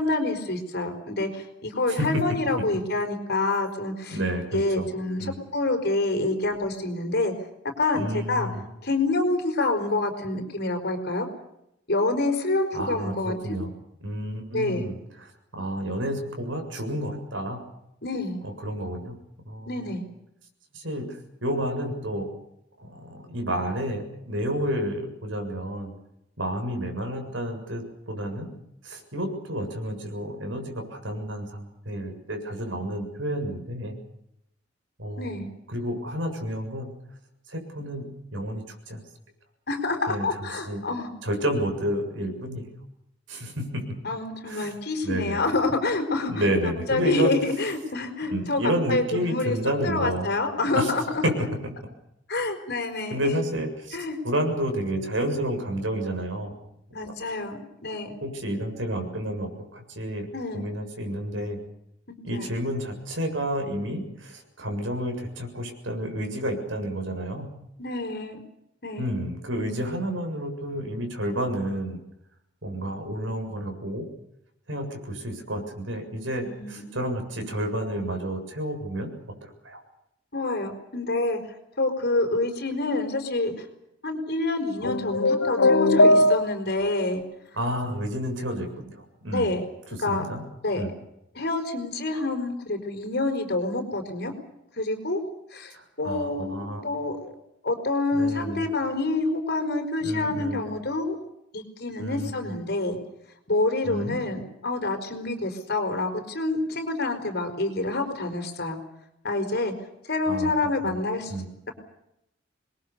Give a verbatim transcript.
장난일 수 있어요. 근데 이걸 할머니라고 얘기하니까 좀 이게 그렇죠. 좀 음. 섣부르게 얘기한 걸 수 있는데 약간 제가 음. 갱년기가 온 것 같은 느낌이라고 할까요? 연애 슬럼프가 온 아 것 같은? 그렇군요. 네. 음. 아 연애 스포가 죽은 것 같다. 네. 어 그런 거군요. 어 네네. 사실 요 말은 또 어 이 말의 내용을 보자면 마음이 메말랐다는 뜻보다는 이것도 마찬가지로 에너지가 바닥난 상태일 때 자주 나오는 표현인데 네. 어 그리고 하나 중요한 건 세포는 영원히 죽지 않습니다. 그냥 잠시 어. 절전 모드일 뿐이에요. 아 정말 티시네요. 네네. 네네네. 근데 이런 갑자기 음 저 이런 갑자기 느낌이 눈물이 쏙 든다는 건 들어갔어요. 네네. 근데 사실 불안도 되게 자연스러운 감정이잖아요. 맞아요. 네. '혹시 이 상태가 안 끝나면 어떡하지?' 이렇게 음. 고민할 수 있는데 이 맞아요. 질문 자체가 이미 감정을 되찾고 싶다는 의지가 있다는 거잖아요. 네. 네. 음 그 의지 하나만으로도 이미 절반은 뭔가 올라온 거라고 생각해 볼 수 있을 것 같은데 이제 음. 저랑 같이 절반을 마저 채워 보면 어떨까요? 좋아요. 근데 저 그 의지는 사실 한 일 년, 이 년 전부터 채워져 있었는데 아 의지는 채워져 있군요. 음 네. 그러니까 좋습니다. 네. 음. 헤어진 지 한 그래도 이 년이 넘었거든요. 그리고 어 아 또 어떤 네. 상대방이 호감을 표시하는 음음. 경우도 있기는 음. 했었는데 음. 머리로는 "어 나 준비됐어."라고 친 친구들한테 막 얘기를 하고 다녔어요. "나 이제 새로운 아 사람을 그렇군요. 만날 수 음.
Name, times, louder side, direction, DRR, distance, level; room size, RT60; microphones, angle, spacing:
voice 1, 0.0-4.2 4.5-7.3 7.8-8.5 8.8-11.3 11.9-13.6 14.5-14.9 18.0-18.4 19.7-20.0 35.2-35.5 39.7-41.1 44.0-46.5 46.9-48.6 48.9-49.6 49.8-51.2 52.3-53.3 53.9-54.2 56.9-58.2 60.3-60.6 62.1-62.5 67.8-68.4 68.8-69.2 76.4-77.0 80.3-81.4 81.8-83.6 84.0-87.2 89.3-89.7 90.0-90.3 90.6-90.8 91.3-94.3 94.8-95.2 95.5-97.3 97.6-101.1 101.5-103.0 103.5-108.8 109.2-109.7 110.1-111.3, left 2 dB, 55° left, 6 dB, 5.0 m, -27 dB
voice 2, 4.1-4.9 5.2-5.4 7.9-8.7 12.7-13.7 14.0-17.6 18.4-19.1 19.5-19.9 20.7-22.3 22.8-25.9 26.4-28.5 28.8-34.0 35.0-35.4 35.7-36.9 37.5-39.0 40.1-40.8 41.2-42.7 43.3-44.0 44.5-44.8 45.0-45.5 46.3-47.4 48.3-50.3 50.7-50.9 51.2-51.3 53.1-54.0 54.2-56.6 58.2-60.3 60.5-61.6 62.2-67.5 69.0-72.0 72.6-74.0 74.7-79.1 79.4-79.8 87.5-89.5 89.9-90.4 90.7-90.9 95.7-96.8 98.1-98.7 100.0-100.6 102.0-102.6 103.8-104.2 110.3-110.5 110.8-111.0 111.3-111.5, equal, 80° right, 5 dB, 7.2 m, -30 dB
sound 1, 84.8-86.9, left 1 dB, 70° left, 1.1 m, -19 dB
26.5 x 22.0 x 7.0 m, 0.81 s
head